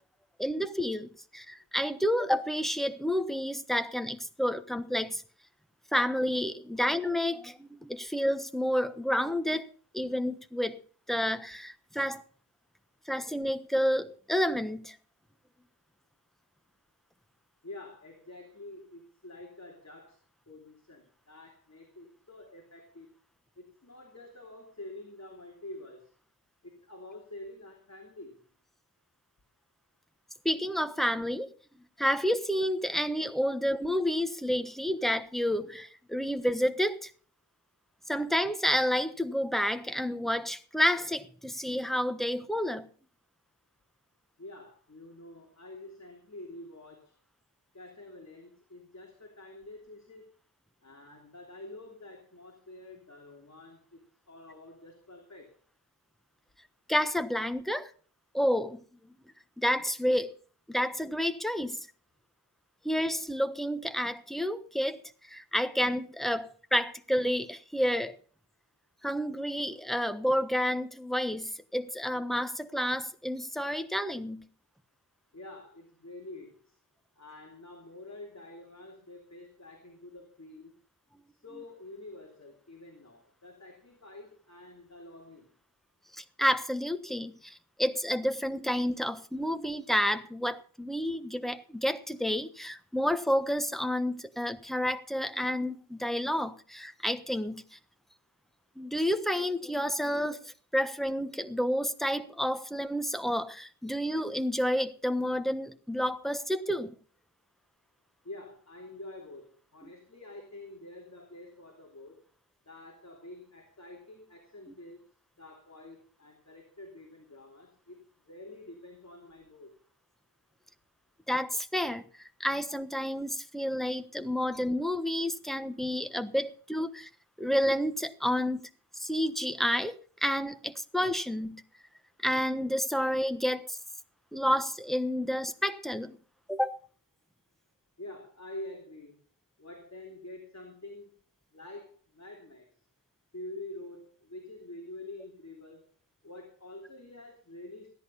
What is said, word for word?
in the fields. I do appreciate movies that can explore complex family dynamic. It feels more grounded even with the fast fascinating element. Yeah, exactly. It's like a juxtaposition that makes it so effective. It's not just about saving the multiverse, it's about saving our family. Speaking of family, have you seen any older movies lately that you revisited? Sometimes I like to go back and watch classic to see how they hold up. Yeah, you know, I recently rewatched Casablanca. It's just a timeless, is it? And the dialogue, the atmosphere, the romance, it's all about just perfect. Casablanca? Oh, that's re- that's a great choice. Here's looking at you, kid. I can uh, practically hear hungry uh, Borgand voice. It's a masterclass in storytelling. Yeah, it's really is. And the moral dilemmas they face back into the field so universal even now. The sacrifice and the longing. Absolutely. It's a different kind of movie that what we gre- get today, more focus on uh, character and dialogue, I think. Do you find yourself preferring those type of films or do you enjoy the modern blockbuster too? Yeah, I enjoy both. Honestly, I think there's the place for the both. That the big, exciting action films, the quiet and character-driven dramas. It really depends on my mood. That's fair. I sometimes feel like modern movies can be a bit too reliant on C G I and exploitation, and the story gets lost in the spectacle. Yeah, I agree. What then get something like Mad Max, Fury Road, which is visually incredible, what also he has really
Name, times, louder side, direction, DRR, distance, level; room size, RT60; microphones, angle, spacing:
voice 1, 0.4-5.2 5.9-10.8 11.1-12.2 13.1-14.9 30.4-31.5 32.0-37.1 38.1-42.9 56.9-57.9 58.3-58.8 59.6-60.3 60.7-61.8 62.8-65.0 65.3-68.2 69.0-74.5 86.1-97.8 98.8-106.9 121.3-127.1 127.4-129.9 130.2-131.6 132.2-133.8 134.3-136.2 136.5-136.8, equal, ahead, 10 dB, 1.2 m, -30 dB
voice 2, 17.6-20.2 20.5-23.1 23.6-26.1 26.6-28.4 44.4-47.1 47.7-50.3 50.8-54.0 54.3-55.6 75.3-76.8 77.2-80.7 81.3-85.5 108.2-112.3 112.7-115.0 115.4-119.7 138.0-139.2 139.6-141.2 141.5-142.7 143.3-145.9 146.2-147.9, left 2 dB, 45° left, 1 dB, 3.2 m, -47 dB
16.0 x 10.5 x 5.6 m, 0.43 s
wide cardioid pair, 65°, 36 cm